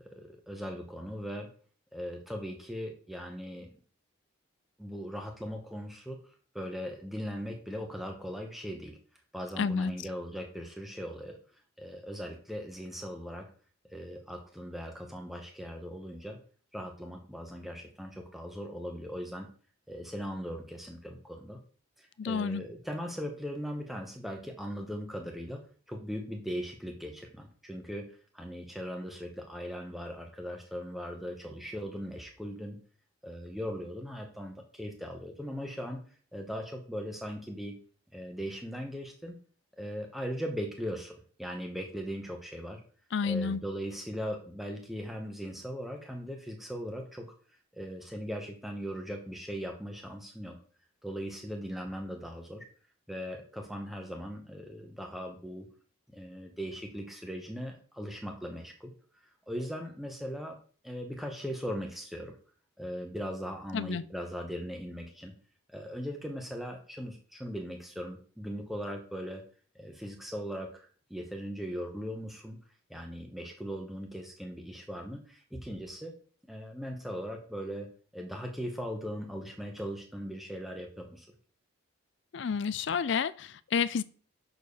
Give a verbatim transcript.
özel bir konu ve, eee, tabii ki, yani, bu rahatlama konusu, böyle, dinlenmek bile o kadar kolay bir şey değil. Bazen buna Evet. engel olacak bir sürü şey oluyor. Eee, özellikle zihinsel olarak, eee, aklın veya kafan başka yerde olunca rahatlamak bazen gerçekten çok daha zor olabiliyor. O yüzden, eee, seni anlıyorum kesinlikle bu konuda. Doğru. Eee, temel sebeplerinden bir tanesi belki anladığım kadarıyla çok büyük bir değişiklik geçirmen. Çünkü, hani, çevrende sürekli ailen var, arkadaşların vardı, çalışıyordun, meşguldün, eee, yoruluyordun, hayattan da keyif de alıyordun ama şu an, eee, daha çok, böyle, sanki bir, eee, değişimden geçtin. Eee, ayrıca bekliyorsun. Yani beklediğin çok şey var. Eee, Aynen. dolayısıyla belki hem zihinsel olarak hem de fiziksel olarak çok, eee, seni gerçekten yoracak bir şey yapma şansın yok. Dolayısıyla dinlenmen de daha zor ve kafan her zaman, eee, daha bu, eee, değişiklik sürecine alışmakla meşgul. O yüzden mesela, eee, birkaç şey sormak istiyorum, eee, biraz daha anlayıp Tabii. biraz daha derine inmek için. Eee, öncelikle mesela şunu şunu bilmek istiyorum. Günlük olarak, böyle, eee, fiziksel olarak yeterince yoruluyor musun? Yani meşgul olduğun keskin bir iş var mı? ikincisi, eee, mental olarak, böyle, eee, daha keyif aldığın, alışmaya çalıştığın bir şeyler yapıyor musun? Hımm, şöyle, eee, fiz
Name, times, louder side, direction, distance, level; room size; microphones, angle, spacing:
voice 1, 0.1-1.5 1.9-3.7 4.8-6.2 6.5-9.0 9.3-11.4 11.8-13.5 13.9-16.4 16.7-19.5 19.9-21.6 22.2-25.6 25.9-28.1 28.3-32.8 33.2-36.0 36.3-37.8 38.1-39.3 39.7-42.8 43.2-47.3 47.7-50.6 51.0-52.6 53.1-55.7 56.1-58.9 59.5-60.6 60.8-62.3 62.8-65.3 65.7-69.4 69.8-72.6 72.9-76.1 76.5-77.9 78.1-81.3, equal, ahead, 1.0 m, -39 dB
voice 2, 9.6-9.9 22.2-22.6 43.1-43.6 63.7-64.0 82.3-84.0, left 6 dB, 60° left, 0.4 m, -30 dB
6.6 x 4.6 x 5.4 m
head